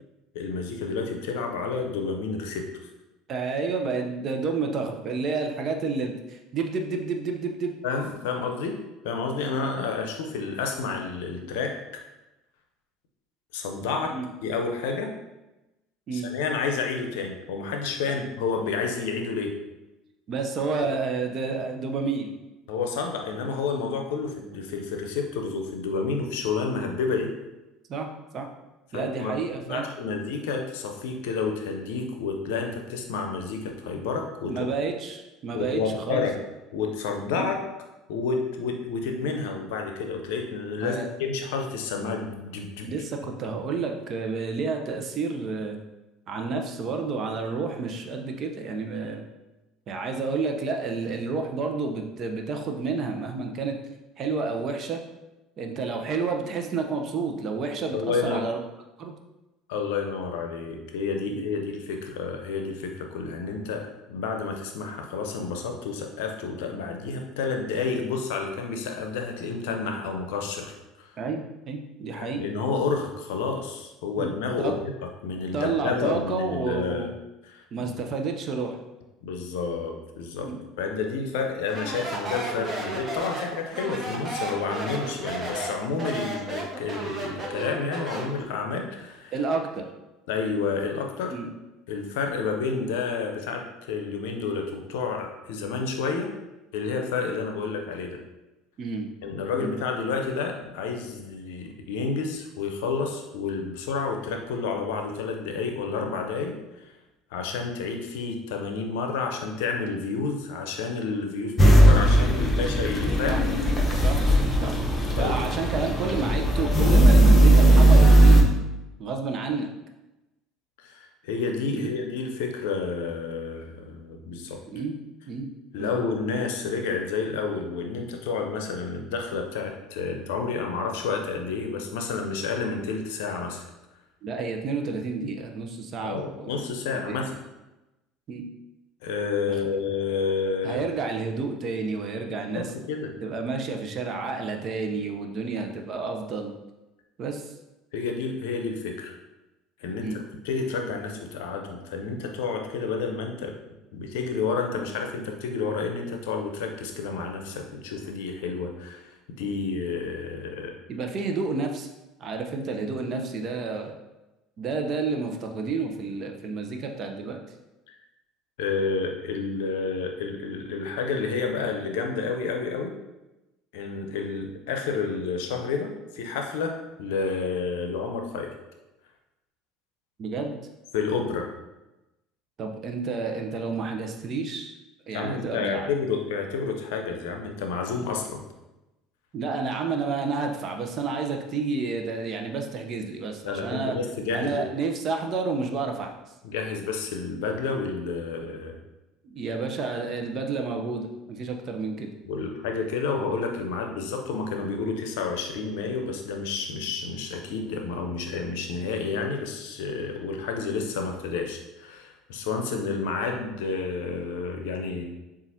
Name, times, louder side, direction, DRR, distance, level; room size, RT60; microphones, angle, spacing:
voice 1, 0.3-2.6 7.8-8.8 9.0-11.7 13.5-14.1 14.4-15.1 16.1-19.5 22.7-27.3 28.9-29.3 29.7-34.7 35.5-36.4 36.7-37.6 38.1-42.9 57.9-58.4 59.7-71.1 72.2-74.8 75.2-77.1 77.5-77.9 79.2-80.5 80.8-89.3 90.3-91.4 91.9-93.6 93.9-96.3 96.7-98.2 99.2-106.6 107.3-113.7 115.2-115.3 120.8-124.6 125.7-133.6 136.0-137.3 139.0-140.8 142.5-143.1 147.9-149.1 149.8-153.5 153.9-159.1 159.4-160.7 167.9-168.0 168.6-173.0 173.7-176.7 177.0-178.5 180.9-181.5 185.1-188.4 193.4-194.6 196.4-198.8 202.2-215.1, left 5 dB, 75° left, 4 dB, 0.6 m, -30 dB
voice 2, 3.3-7.7 14.1-14.3 16.1-16.3 20.3-22.3 27.9-28.5 28.9-29.9 34.4-36.2 37.3-37.5 40.8-41.1 42.8-45.8 46.3-49.2 49.9-53.8 54.2-55.0 55.6-58.6 59.0-59.2 61.3-61.4 71.2-72.4 74.2-74.8 75.5-77.1 77.7-78.8 80.4-80.6 89.3-89.8 91.3-91.5 98.8-99.1 99.5-99.7 113.3-113.4 114.0-114.2 114.6-114.8 115.2-118.4 119.0-119.7 121.7-121.9 124.7-125.0 125.3-125.5 125.8-126.0 134.2-136.5 136.9-137.2 138.3-138.5 139.5-139.6 140.6-142.6 143.2-146.5 147.2-147.5 150.0-150.2 160.9-161.9 162.2-163.9 164.6-167.4 180.2-180.6 182.6-184.7 185.1-185.9 189.3-194.0 194.3-196.1 199.2-202.1, right 4 dB, 45° right, 4 dB, 0.7 m, -30 dB
Speech, 81.7-88.4, right 2 dB, 25° right, 1.2 m, -33 dB
sound 1, 111.6-118.4, right 1 dB, 20° left, 0.9 m, -17 dB
7.0 x 2.5 x 2.8 m, 1.0 s
hypercardioid pair, 70°, 0 cm